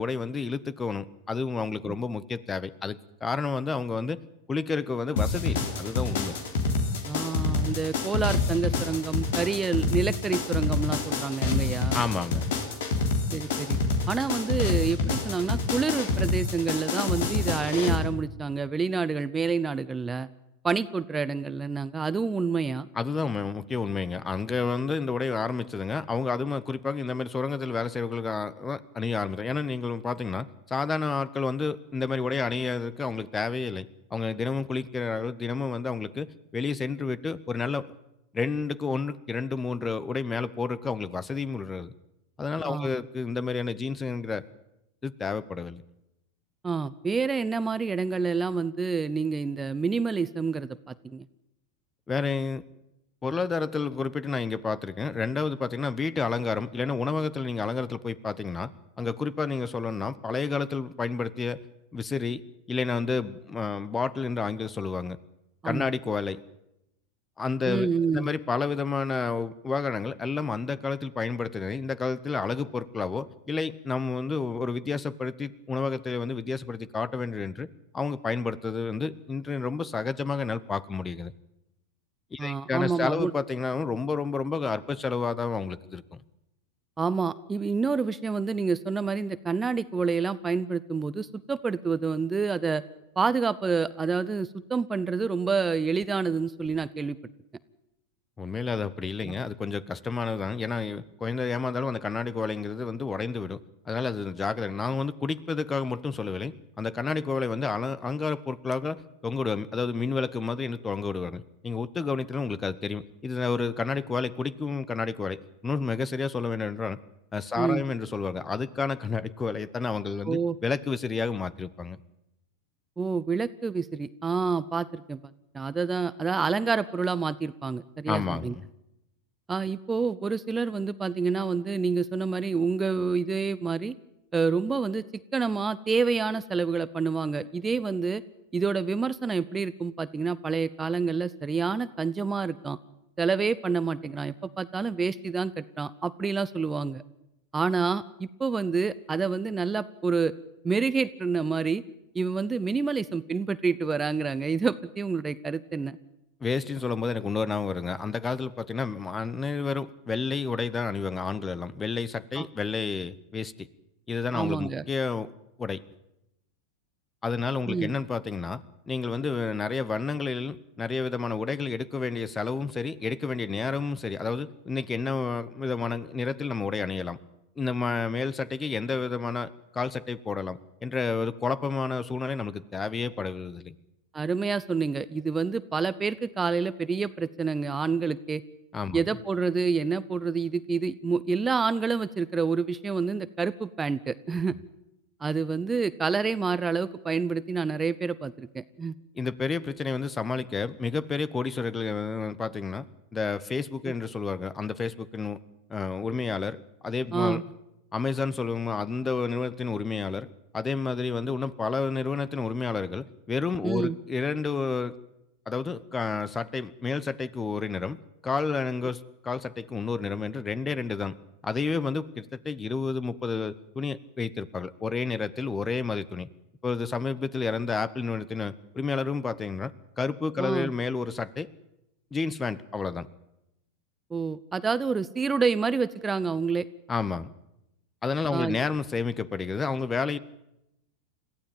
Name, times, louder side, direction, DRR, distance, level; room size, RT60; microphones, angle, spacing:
voice 1, 0.0-4.2 4.5-6.3 11.9-12.5 23.0-37.9 38.3-41.9 42.4-44.5 45.0-45.8 52.1-52.6 53.2-58.7 59.0-61.6 61.9-62.4 62.7-65.2 65.6-66.4 67.4-77.7 77.9-81.3 82.3-86.2 98.4-103.6 103.9-117.0 117.3-122.0 128.1-128.6 156.4-163.7 164.1-165.3 165.6-165.8 167.2-168.6 168.9-177.2 177.6-183.7 188.7-189.1 199.1-202.9 203.1-205.4 205.7-206.6 206.8-207.4 207.9-210.3 210.5-214.9 215.5-218.0 218.2-221.2 221.4-226.3 226.6-229.7 230.0-231.5 232.1-233.1 236.9-237.3 238.0-240.2, left 5 dB, 20° left, 18 dB, 0.9 m, -30 dB
sound 1, 5.2-18.0, left 4 dB, 80° left, 3.3 m, -27 dB
voice 2, 7.1-12.0 13.3-13.8 14.1-20.3 20.6-22.9 42.6-42.9 46.6-51.3 65.6-65.9 67.7-68.3 82.4-83.3 87.0-92.8 93.2-97.2 99.2-99.4 117.6-117.8 120.2-120.6 123.0-125.2 125.5-128.5 129.5-133.9 134.3-135.0 135.3-138.2 138.5-142.8 143.2-147.0 147.5-150.3 150.6-151.8 152.1-156.0 162.4-162.5 164.3-164.8 167.7-168.0 184.1-188.4 188.9-194.5 195.2-198.9 203.8-203.9 207.1-207.4 213.6-214.0 230.4-230.7 234.1-236.7 238.3-238.6, right 5 dB, 15° right, 16 dB, 0.7 m, -28 dB
22.0 x 14.5 x 8.8 m, 0.87 s
hypercardioid pair, 110°, 0 cm